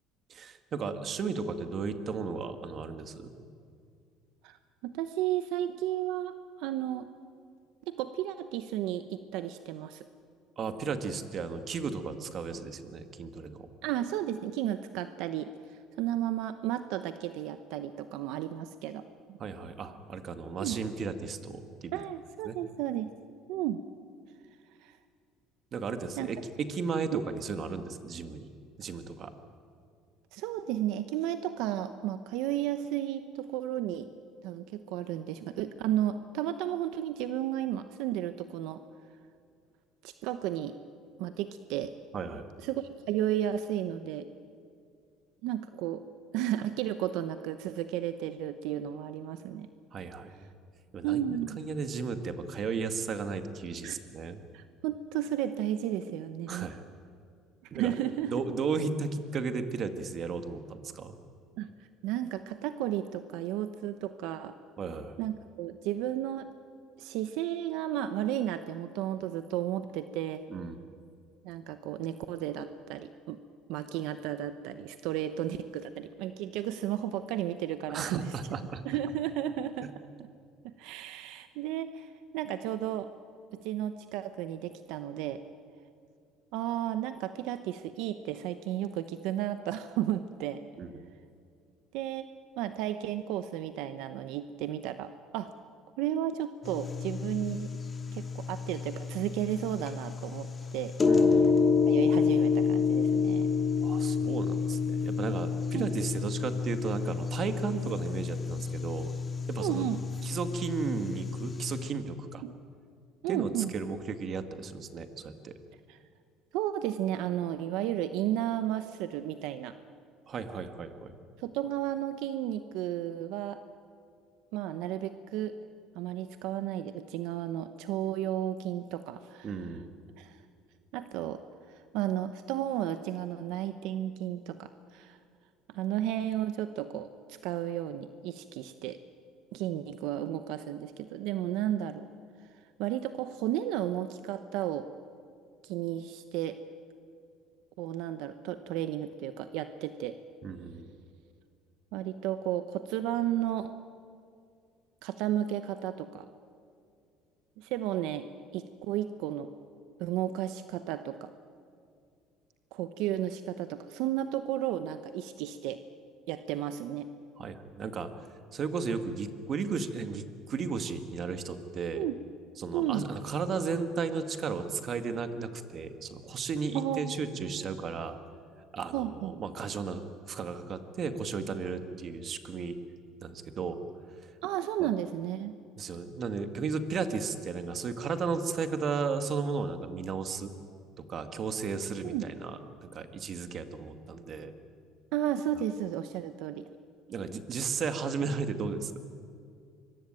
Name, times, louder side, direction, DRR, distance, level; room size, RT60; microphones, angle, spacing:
voice 1, 0.3-3.3 10.6-13.7 19.4-22.0 22.4-22.6 25.7-28.5 28.8-29.3 42.1-42.5 49.9-50.5 50.9-54.4 56.5-56.8 57.7-57.9 58.3-61.1 64.8-65.2 70.5-70.8 77.9-78.8 79.8-79.9 90.8-90.9 101.0-101.6 103.8-109.1 109.5-109.8 110.2-112.4 113.3-115.5 120.3-121.2 129.4-129.8 150.4-150.9 167.4-168.3 168.5-172.1 172.6-178.2 178.7-180.0 180.3-182.8 183.2-183.8 184.8-184.9 185.8-190.5 191.0-194.5 197.1-199.0, right 5 dB, 40° right, 8 dB, 2.0 m, -34 dB
voice 2, 4.8-7.1 7.9-10.0 13.8-19.0 19.3-19.4 20.6-20.8 21.9-23.1 23.5-23.8 24.8-25.0 26.2-26.3 27.1-27.2 30.3-34.1 34.4-38.8 40.0-40.8 41.2-41.9 42.6-44.3 45.4-46.0 46.3-49.7 51.0-51.6 53.8-54.0 54.5-56.7 57.6-58.3 61.6-61.7 62.0-64.5 65.2-66.5 67.0-70.4 71.4-73.4 73.7-78.3 78.8-79.9 80.6-83.1 83.5-85.4 86.5-90.6 91.9-92.3 92.6-95.5 96.0-97.7 98.1-100.9 101.9-103.5 105.7-105.9 109.6-110.0 112.4-112.5 113.2-113.7 115.9-116.0 116.5-119.7 121.4-123.6 124.5-125.6 125.9-129.5 130.2-130.4 130.9-131.4 131.7-135.2 135.7-139.0 139.5-142.0 142.8-144.9 145.6-146.6 147.8-150.1 151.9-153.7 155.0-156.3 157.6-158.3 158.5-159.5 160.0-161.3 162.7-165.8 166.3-167.1 171.9-172.2 172.7-173.1 176.7-177.1 178.9-179.3 184.4-185.5 192.0-192.2 195.1-196.6, right 12 dB, 75° right, 10 dB, 1.0 m, -33 dB
sound 1, 96.6-111.9, left 5 dB, 25° left, 2.6 m, -29 dB
24.5 x 23.0 x 9.2 m, 2.3 s
cardioid pair, 125°, 0 cm